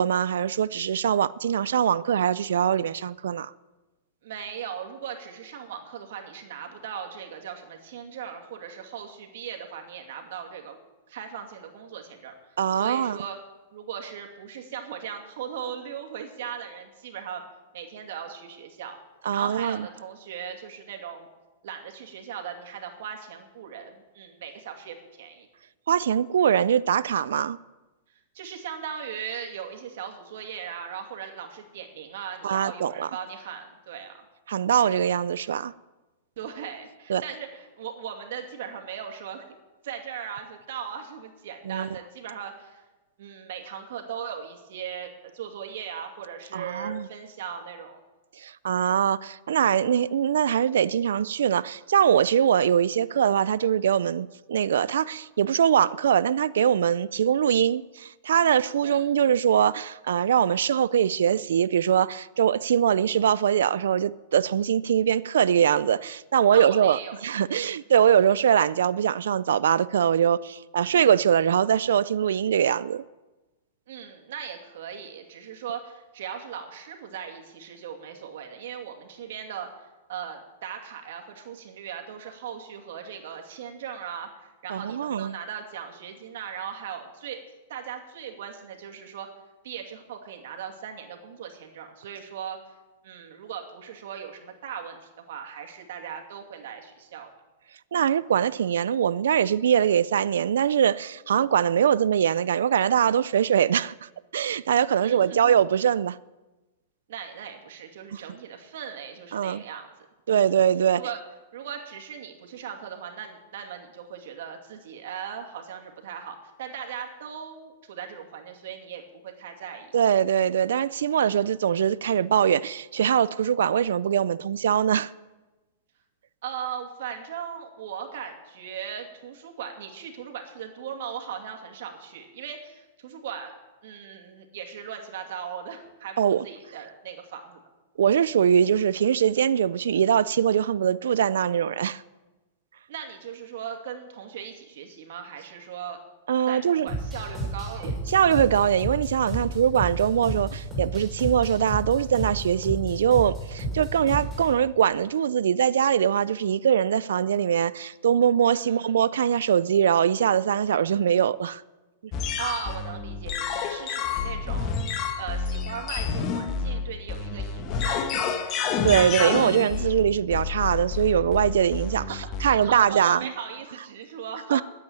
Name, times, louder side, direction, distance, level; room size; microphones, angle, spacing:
voice 1, 0.0-3.5 12.6-13.2 19.2-19.9 25.9-27.6 32.4-33.1 34.5-35.7 37.1-37.2 41.7-41.9 46.5-47.1 48.4-73.0 84.7-85.3 97.9-103.9 104.3-106.2 108.1-108.2 109.3-109.6 110.3-111.0 119.9-125.1 136.2-136.4 138.0-142.0 146.3-146.9 148.1-161.6 168.8-172.1 172.4-173.3 174.5-174.6, right 9 dB, 90° right, 0.4 m, -22 dB
voice 2, 4.2-10.8 11.1-13.4 13.7-17.4 17.7-19.0 19.3-21.3 21.6-25.5 28.3-34.2 36.4-39.4 39.8-42.8 43.2-48.0 58.8-59.1 66.5-67.2 67.5-67.8 73.9-87.4 87.7-89.3 89.6-92.6 93.0-95.0 95.3-97.3 105.0-105.6 107.1-109.9 110.3-110.5 111.0-111.2 111.5-119.9 126.4-133.5 133.8-137.6 142.9-146.0 146.5-147.9 158.5-159.0 162.4-164.7 165.2-168.9 169.7-169.9 172.1-174.6, right 8 dB, 65° right, 2.4 m, -38 dB
sound 1, 146.9-154.5, right 1 dB, ahead, 6.1 m, -32 dB
sound 2, 162.1-172.6, left 6 dB, 30° left, 1.3 m, -29 dB
11.5 x 8.5 x 9.1 m
supercardioid pair, 155°, 0 cm